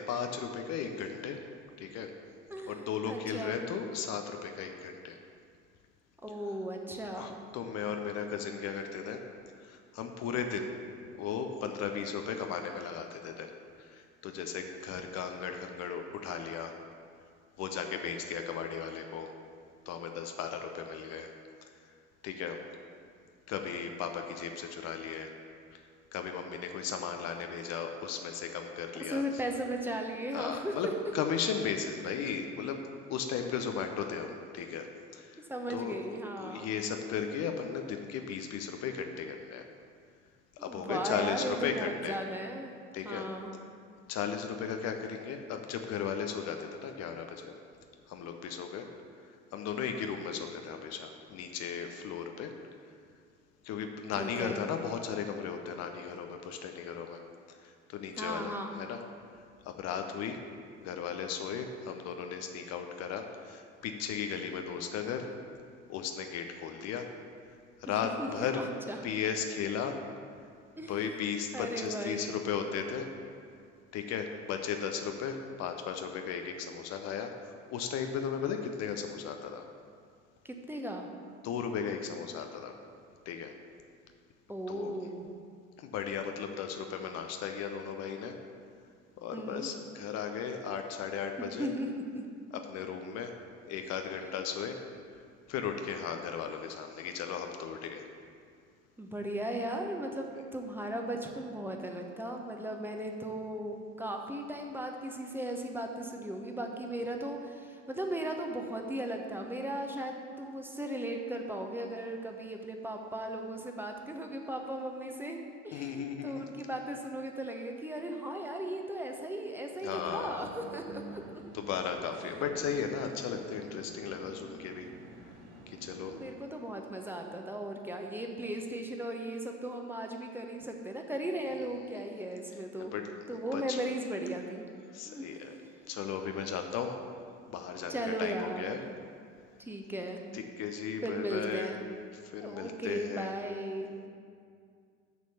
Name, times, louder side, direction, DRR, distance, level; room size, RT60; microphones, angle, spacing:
voice 1, 0.0-1.4 1.8-2.1 2.7-5.2 6.9-9.2 9.6-10.7 11.2-13.5 13.8-16.7 17.6-19.3 19.9-21.3 21.6-21.7 22.2-22.6 23.5-25.3 25.7-25.8 26.1-29.2 30.3-30.9 31.1-32.8 33.1-34.9 35.1-35.4 35.7-39.6 40.6-42.2 42.9-43.3 44.1-47.5 48.1-48.9 49.5-52.5 53.6-57.2 57.5-59.0 59.3-60.4 60.8-65.3 65.9-67.1 67.8-68.6 69.0-70.0 70.9-73.1 73.9-79.6 81.4-82.7 83.3-83.5 84.7-84.9 85.8-88.4 89.2-91.7 92.7-93.3 93.7-94.8 95.5-98.1 115.7-116.5 119.8-120.4 121.5-124.9 125.3-125.4 125.7-126.2 131.8-132.0 132.9-133.0 133.5-133.8 134.9-135.5 135.9-137.0 137.5-138.8 140.3-141.7 142.2-143.3, left 7 dB, 45° left, 5 dB, 0.7 m, -36 dB
voice 2, 2.5-3.6 6.2-7.4 29.1-30.8 35.4-36.7 40.6-42.7 43.0-43.5 54.2-54.6 58.2-58.7 67.9-69.0 70.8-71.0 71.5-72.5 80.4-81.1 84.5-85.3 89.3-89.7 91.4-92.3 99.0-121.4 122.2-122.3 126.0-132.9 133.3-134.7 135.0-135.4 137.9-138.8 139.6-140.2 141.0-141.8 142.4-143.9, right 1 dB, 5° right, 2 dB, 1.1 m, -37 dB
sound 1, 119.9-126.3, right 1 dB, 70° right, 1.4 m, -50 dB
6.8 x 6.2 x 7.0 m, 2.2 s
figure-of-eight pair, 60°, 36 cm